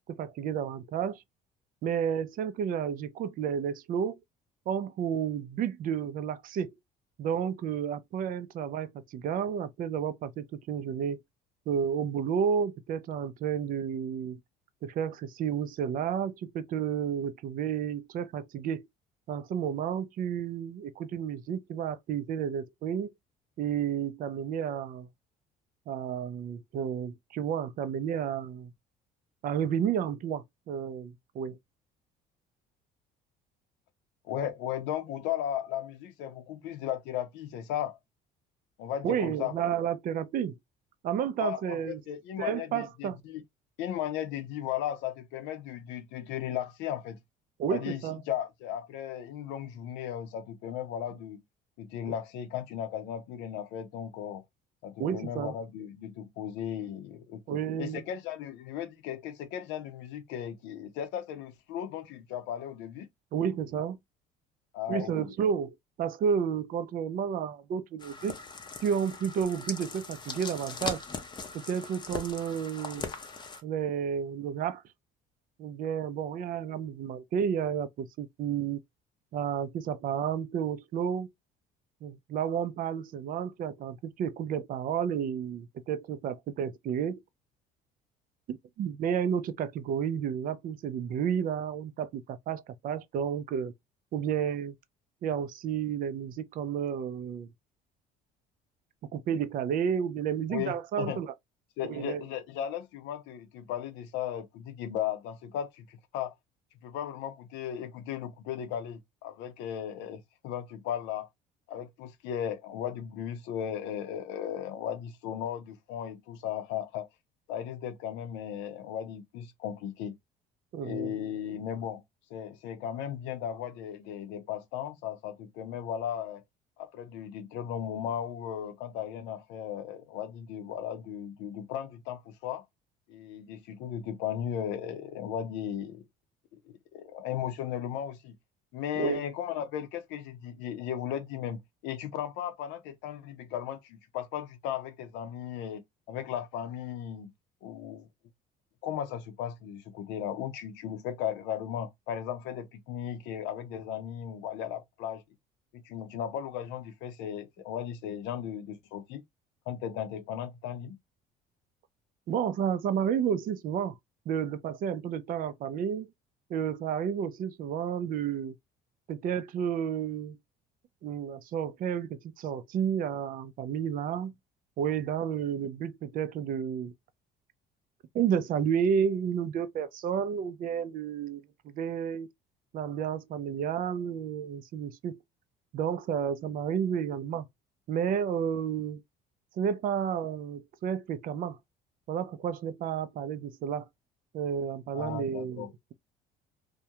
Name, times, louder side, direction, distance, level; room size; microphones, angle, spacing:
voice 1, 0.1-1.2 1.8-4.2 4.7-6.7 7.2-11.2 11.7-14.4 14.8-18.9 19.3-23.1 23.6-25.1 25.9-28.7 29.4-31.6 39.0-40.6 41.0-42.0 42.4-43.2 47.6-48.2 52.1-52.2 55.0-55.5 57.5-58.0 63.3-64.0 64.9-68.3 68.8-71.0 71.5-73.1 73.6-74.8 75.6-78.8 79.3-81.3 82.0-87.2 88.5-93.7 94.1-94.7 95.2-97.5 99.1-101.3 101.9-102.2 120.7-121.2 139.0-139.2 162.3-163.9 164.3-166.1 166.5-168.5 169.1-170.4 171.0-174.3 174.8-176.9 178.1-182.3 182.7-185.2 185.7-187.4 187.9-189.0 189.6-191.6 192.1-193.9 194.3-195.9, right 8 dB, 50° right, 0.4 m, -31 dB
voice 2, 34.2-38.0 38.8-39.7 41.4-43.4 43.8-47.2 47.7-51.4 51.8-54.4 54.8-63.1 64.7-65.3 100.5-101.2 101.8-106.3 106.8-111.3 111.7-117.1 117.5-120.1 120.8-122.0 122.3-126.4 126.8-132.6 133.1-136.0 136.5-136.6 136.9-138.4 138.7-145.8 146.1-147.3 147.6-148.1 148.8-155.2 155.7-159.2 159.7-161.0 194.9-195.7, left 10 dB, 80° left, 0.6 m, -36 dB
sound 1, 68.0-73.6, left 4 dB, 25° left, 0.6 m, -40 dB
2.3 x 2.1 x 2.8 m
cardioid pair, 105°, 18 cm